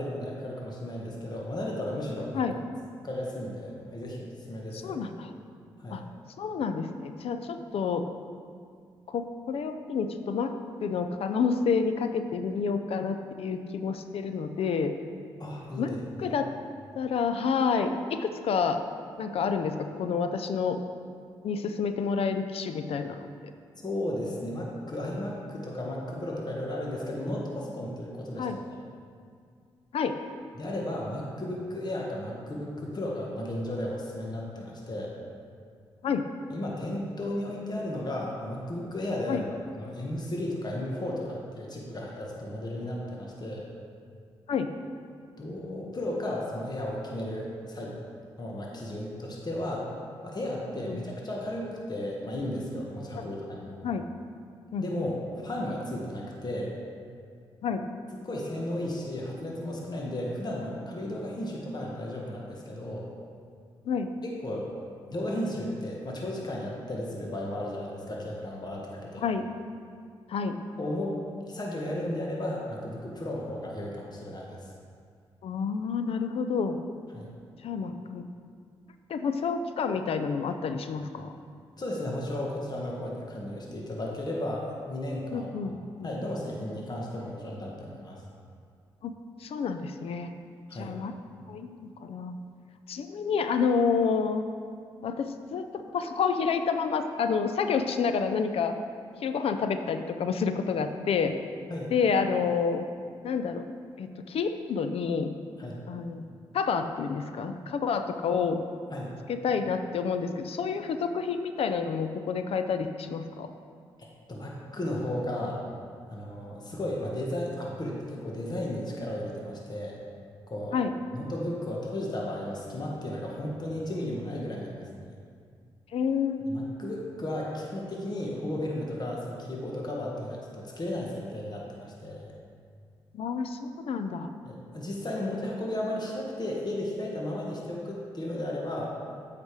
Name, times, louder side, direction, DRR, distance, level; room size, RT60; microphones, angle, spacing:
voice 1, 0.0-2.4 3.0-5.0 5.8-6.0 15.4-16.3 23.8-28.5 30.6-35.1 36.5-39.5 39.7-43.7 45.4-48.0 48.4-49.9 50.2-53.8 54.8-56.7 58.1-63.1 64.2-64.7 65.1-69.2 70.8-71.2 71.5-74.7 77.1-77.3 81.8-85.5 86.0-88.2 90.7-90.9 101.7-101.9 105.6-105.8 108.9-109.1 114.3-115.6 116.1-120.0 120.5-120.8 121.1-125.1 126.5-132.3 134.4-138.9, left 1 dB, 40° left, -2 dB, 1.5 m, -34 dB
voice 2, 4.7-5.3 5.9-6.0 6.4-8.1 9.1-10.5 10.8-14.9 15.8-16.5 16.9-18.8 19.2-20.8 21.4-23.5 28.4-28.6 29.9-30.2 36.0-36.3 39.3-39.4 44.5-44.7 50.9-51.0 53.1-53.3 53.8-54.1 54.7-55.1 57.6-57.9 63.9-64.1 69.2-69.4 70.3-70.6 75.4-76.8 77.6-78.3 79.1-81.4 85.3-86.1 89.0-89.1 89.4-90.3 90.8-91.1 91.5-92.4 92.9-94.4 95.0-98.7 99.2-101.4 101.9-102.8 103.2-103.6 104.0-105.3 105.9-106.3 106.5-108.6 109.3-113.5 120.7-120.9 125.9-126.4 133.1-134.3 135.2-135.3, left 5 dB, 65° left, 8 dB, 0.5 m, -29 dB
8.0 x 5.2 x 4.7 m, 2.2 s
supercardioid pair, 45°, 11 cm